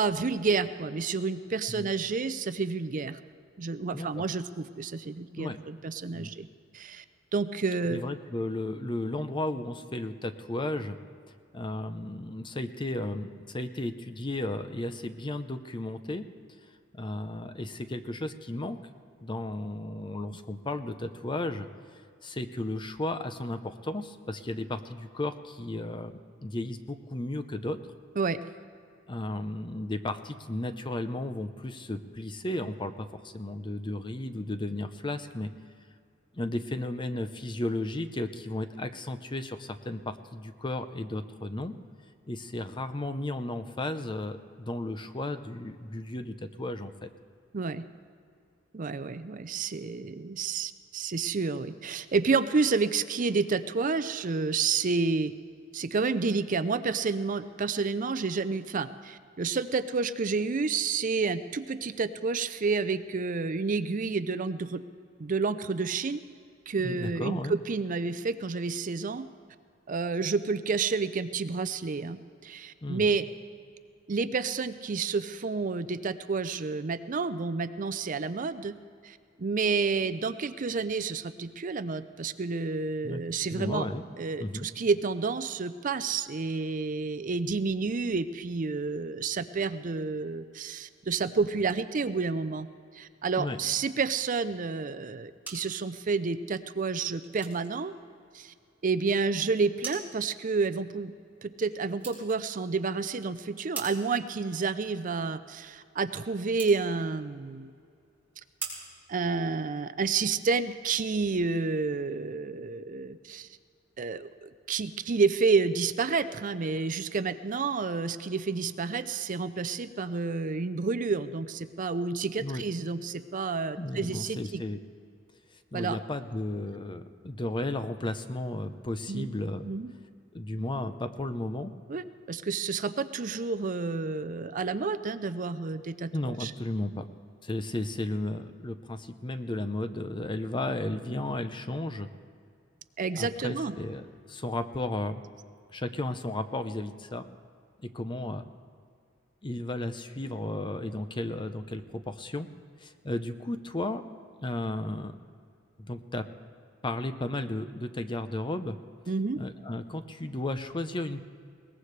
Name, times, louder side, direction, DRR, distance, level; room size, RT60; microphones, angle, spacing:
voice 1, 0.0-3.2 3.6-6.5 6.7-7.0 7.3-8.0 28.2-28.4 47.5-47.8 48.7-55.3 55.7-64.8 65.2-66.2 66.7-69.3 69.9-73.3 74.1-78.8 79.0-83.9 84.2-92.7 92.9-97.9 98.3-98.5 98.8-101.1 101.4-107.7 109.1-113.5 114.0-124.6 125.7-126.0 129.1-129.3 129.6-129.9 131.9-136.1 136.4-136.5 143.0-143.7 159.1-159.4, right 4 dB, 45° right, 12 dB, 0.5 m, -30 dB
voice 2, 3.9-4.3 5.4-5.6 6.1-6.3 7.9-11.0 11.5-16.3 16.9-18.8 19.2-21.7 22.2-26.1 26.4-27.8 29.1-35.5 36.3-41.8 42.3-47.1 66.8-67.5 72.8-73.1 83.0-83.2 83.5-84.0 84.4-84.7 93.4-93.6 122.4-122.6 123.8-124.8 125.5-129.7 130.3-131.7 136.1-137.1 137.4-142.1 143.2-145.2 145.7-147.3 147.8-148.4 149.4-152.5 152.8-154.0 154.4-155.2 155.8-156.2 156.8-158.8 159.4-161.2, left 1 dB, 25° left, 10 dB, 0.7 m, -34 dB
sound 1, 95.1-109.9, right 4 dB, 10° right, 4.0 m, -47 dB
21.5 x 18.5 x 3.3 m, 2.3 s
head